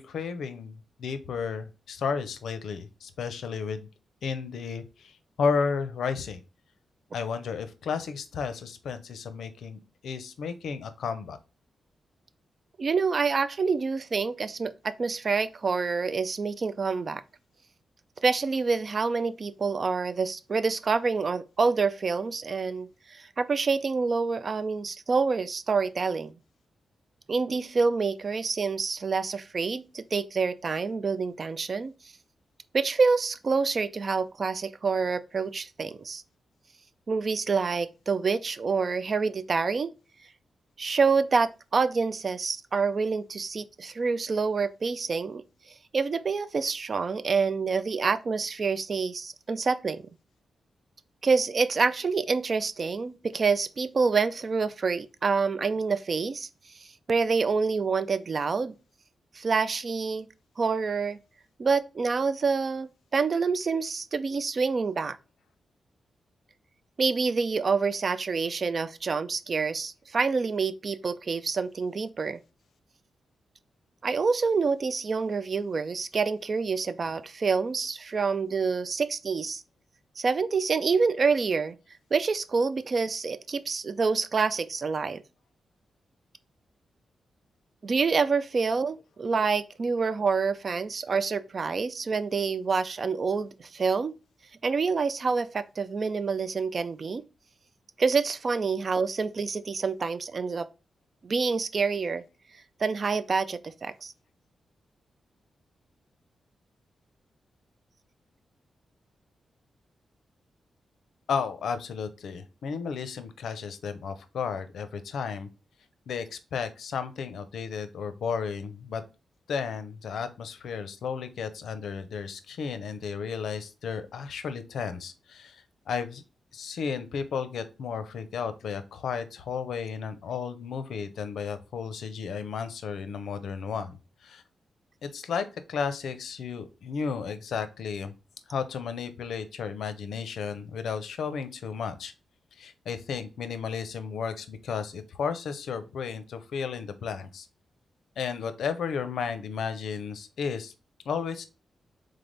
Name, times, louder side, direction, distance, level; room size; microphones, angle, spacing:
voice 1, 0.0-3.9 4.2-6.4 7.1-11.4 111.3-115.5 116.1-119.0 119.5-126.2 126.5-134.4 135.0-138.1 138.5-142.1 142.6-147.5 148.2-150.7 151.1-151.5, left 6 dB, 85° left, 0.6 m, -33 dB
voice 2, 12.8-17.2 18.2-26.3 27.3-31.9 32.7-36.2 37.1-39.9 40.8-50.0 51.2-56.5 56.7-58.7 59.3-60.3 60.6-61.2 61.6-65.2 67.0-72.4 74.0-79.6 80.2-81.8 82.1-85.2 87.8-94.1 94.6-97.2 98.0-100.7 101.2-102.2 102.8-104.1, right 4 dB, 40° right, 0.3 m, -27 dB
3.8 x 3.3 x 3.9 m
wide cardioid pair, 145°, 0 cm